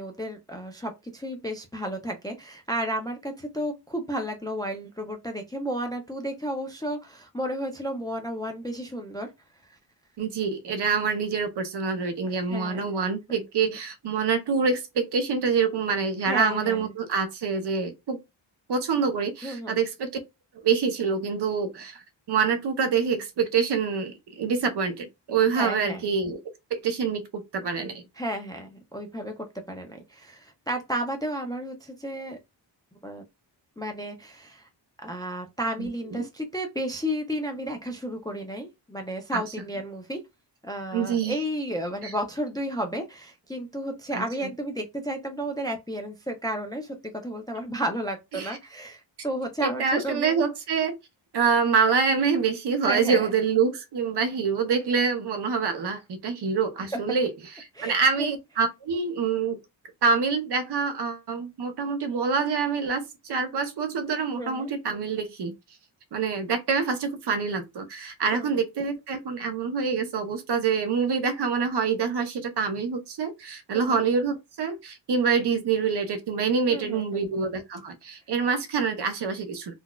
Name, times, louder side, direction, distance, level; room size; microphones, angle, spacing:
voice 1, 0.0-9.3 9.7-9.8 12.3-12.9 13.7-13.8 16.2-16.9 19.4-19.9 25.5-26.1 28.2-32.4 33.0-33.2 33.8-34.7 35.0-40.2 40.6-50.4 52.8-53.3 56.9-57.0 57.8-58.3 64.4-64.7 68.3-68.6 73.7-74.0 76.7-77.2, equal, 10° left, 0.3 m, -32 dB
voice 2, 10.2-18.2 18.7-20.1 20.6-22.0 22.3-26.4 26.7-28.0 35.8-36.2 39.3-39.4 40.9-41.4 42.0-42.1 44.1-44.2 48.3-48.6 49.6-50.9 51.3-57.3 57.8-59.6 60.0-65.5 66.1-79.7, right 5 dB, 60° right, 0.7 m, -26 dB
3.9 x 2.2 x 2.2 m
wide cardioid pair, 170°, 45 cm